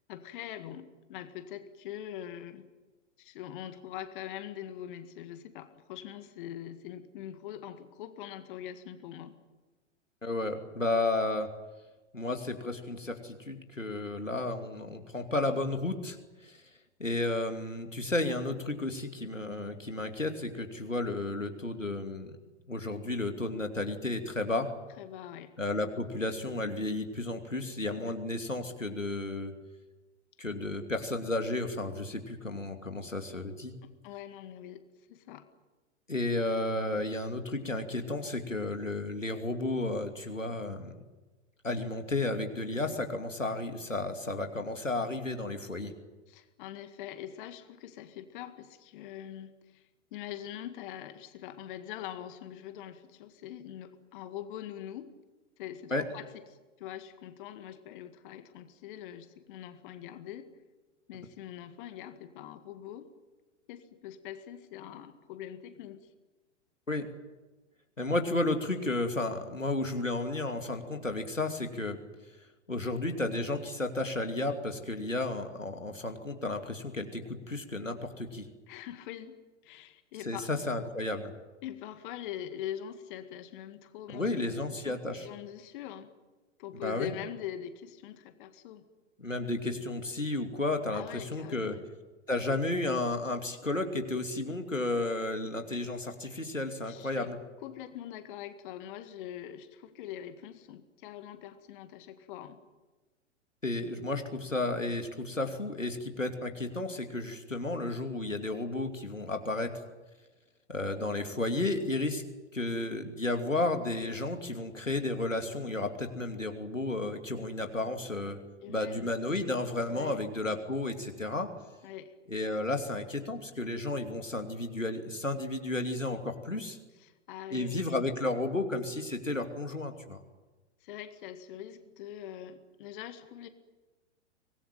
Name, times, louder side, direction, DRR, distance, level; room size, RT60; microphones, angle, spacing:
voice 1, 0.1-2.7 3.2-9.4 25.0-25.5 28.0-28.1 33.8-34.8 35.1-35.5 46.3-55.2 55.6-56.4 56.8-60.6 61.1-63.2 63.7-66.1 78.7-79.4 79.6-80.5 81.6-86.1 86.6-88.9 90.9-91.8 96.8-97.3 97.6-102.6 118.6-119.1 119.9-120.2 121.8-122.1 126.9-127.9 130.8-133.5, left 11 dB, 40° left, 9 dB, 1.9 m, -43 dB
voice 2, 10.2-11.5 12.1-16.2 16.4-16.6 17.0-22.4 22.7-24.7 25.6-29.5 30.4-33.7 36.1-41.0 41.6-45.9 55.9-56.0 66.9-67.1 68.0-72.0 72.7-78.5 80.3-81.3 84.1-85.3 86.7-87.1 89.2-91.8 92.3-97.4 103.6-109.7 110.7-112.2 112.5-118.4 118.7-121.5 122.3-126.8 127.5-130.2, left 2 dB, 85° left, 5 dB, 2.8 m, -33 dB
25.0 x 19.5 x 9.1 m, 1.2 s
figure-of-eight pair, 105°, 37 cm